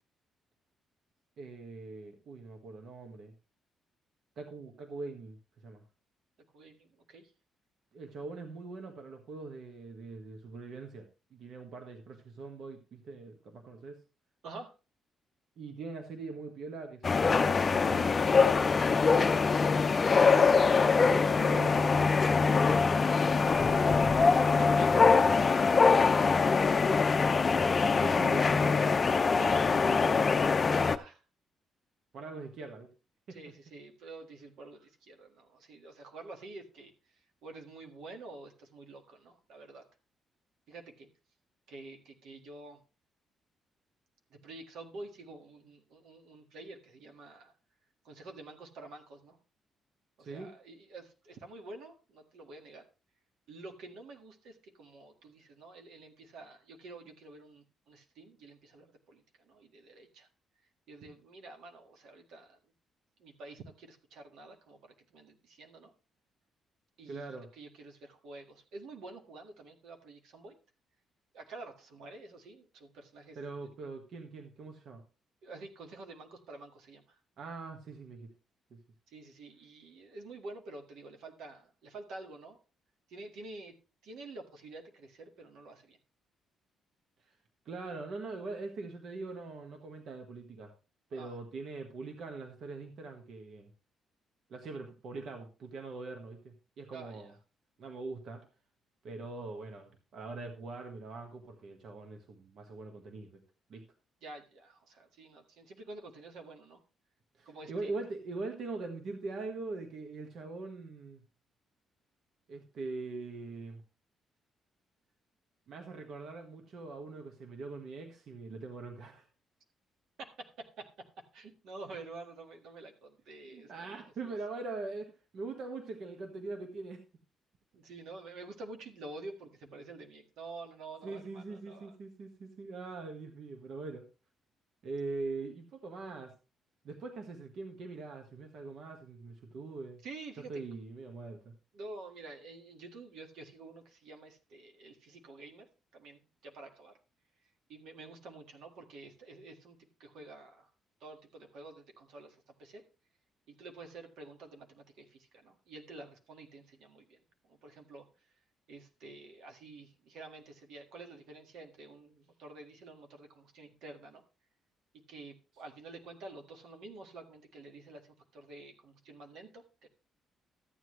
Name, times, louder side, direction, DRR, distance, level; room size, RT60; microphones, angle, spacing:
voice 1, 1.4-3.3 4.4-5.8 7.9-14.0 15.6-18.9 21.4-23.0 28.0-30.3 32.1-32.9 33.3-33.5 50.2-50.5 67.1-67.5 73.3-75.0 77.4-78.3 78.7-78.8 87.3-87.4 87.6-90.7 91.1-93.7 94.5-97.3 97.8-98.4 99.0-103.4 103.7-103.8 107.4-111.2 112.5-113.8 115.7-119.3 123.4-127.0 131.0-134.1 134.8-136.3 136.8-140.0 140.5-141.6, right 3 dB, 65° right, 4 dB, 1.4 m, -42 dB
voice 2, 6.5-7.3 14.4-14.7 21.3-21.5 23.5-27.0 27.4-28.4 29.4-29.6 30.7-31.2 33.4-36.9 37.4-39.8 40.7-41.1 41.7-42.8 44.3-47.5 48.1-49.4 50.2-52.8 53.5-60.3 60.9-62.6 63.2-65.9 67.0-67.3 67.6-70.5 71.3-73.4 75.4-77.0 79.1-82.6 83.1-83.7 84.0-86.0 91.1-91.3 96.9-97.3 104.2-106.8 107.5-107.9 121.3-124.0 124.2-124.4 127.7-131.9 140.0-140.6 141.7-145.7 145.9-146.9 147.7-150.7 151.0-152.8 153.5-157.2 157.5-158.1 158.7-164.2 165.1-169.9, right 2 dB, 80° right, 3 dB, 1.7 m, -49 dB
sound 1, 17.0-31.0, left 4 dB, 35° left, 0.6 m, -24 dB
13.5 x 7.9 x 3.2 m, 0.33 s
cardioid pair, 90°, 0 cm